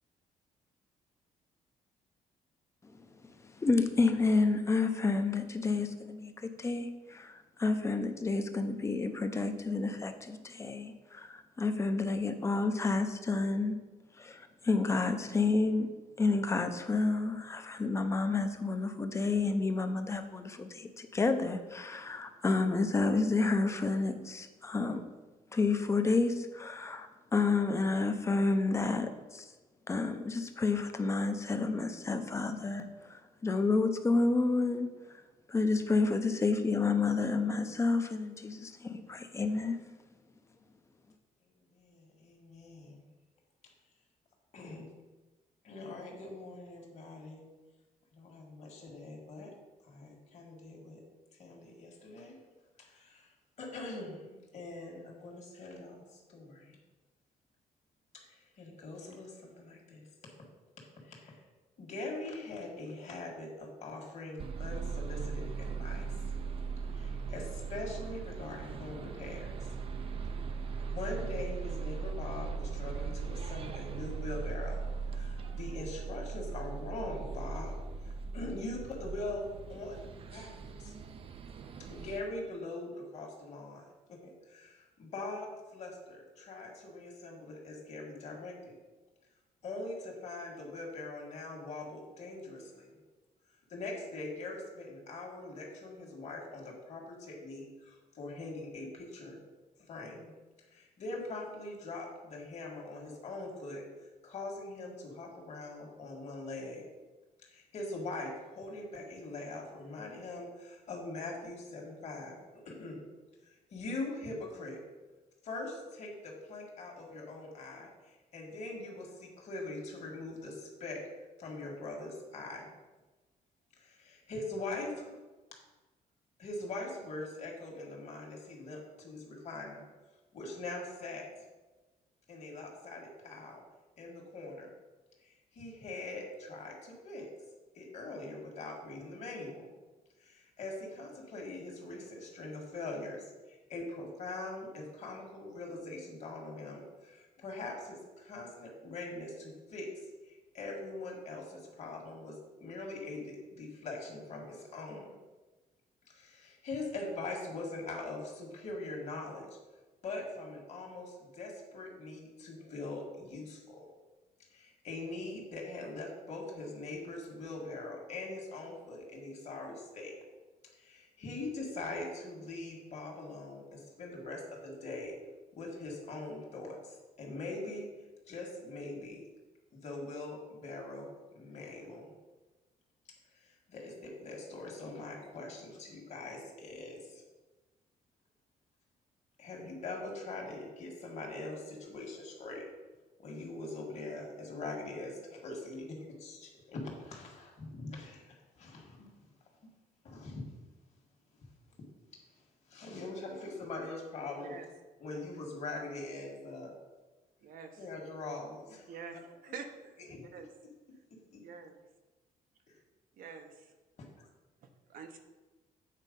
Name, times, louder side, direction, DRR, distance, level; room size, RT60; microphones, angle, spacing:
voice 1, 3.6-13.8 14.2-15.9 16.2-25.0 25.5-29.5 29.9-34.9 35.5-39.8, left 3 dB, 20° left, 8 dB, 0.6 m, -30 dB
voice 2, 41.7-43.1 44.5-44.9 45.6-47.5 48.1-49.5 49.8-51.0 51.4-52.4 52.8-56.8 58.1-60.1 61.0-61.4 61.8-66.3 66.9-69.7 70.9-74.8 75.1-77.7 78.0-80.9 81.9-88.7 89.6-92.9 93.7-99.4 99.8-100.3 100.7-103.8 104.2-106.8 107.4-113.1 113.4-114.8 115.4-121.0 121.4-122.7 123.8-125.1 126.4-129.8 130.3-131.2 132.3-133.6 134.0-134.7 135.2-137.3 137.7-139.7 140.2-149.9 150.2-152.4 152.6-155.1 156.1-159.5 160.0-163.9 164.4-170.2 170.7-175.2 175.6-177.9 178.3-179.2 179.7-181.1 181.4-182.0 183.3-187.2 189.4-192.7 193.2-199.1 200.0-200.4 202.7-204.7 205.0-206.7 207.8-208.9 209.5-209.6 210.0-210.2 210.6-210.7 211.3-211.4, left 2 dB, 50° left, -1 dB, 1.7 m, -42 dB
sound 1, 64.4-82.2, right 5 dB, 40° right, 0.5 m, -39 dB
voice 3, 208.9-209.9 210.3-210.5 211.4-211.8 213.2-213.5 214.9-215.2, right 6 dB, 70° right, 6 dB, 0.9 m, -46 dB
8.3 x 4.4 x 5.3 m, 1.2 s
cardioid pair, 155°, 15 cm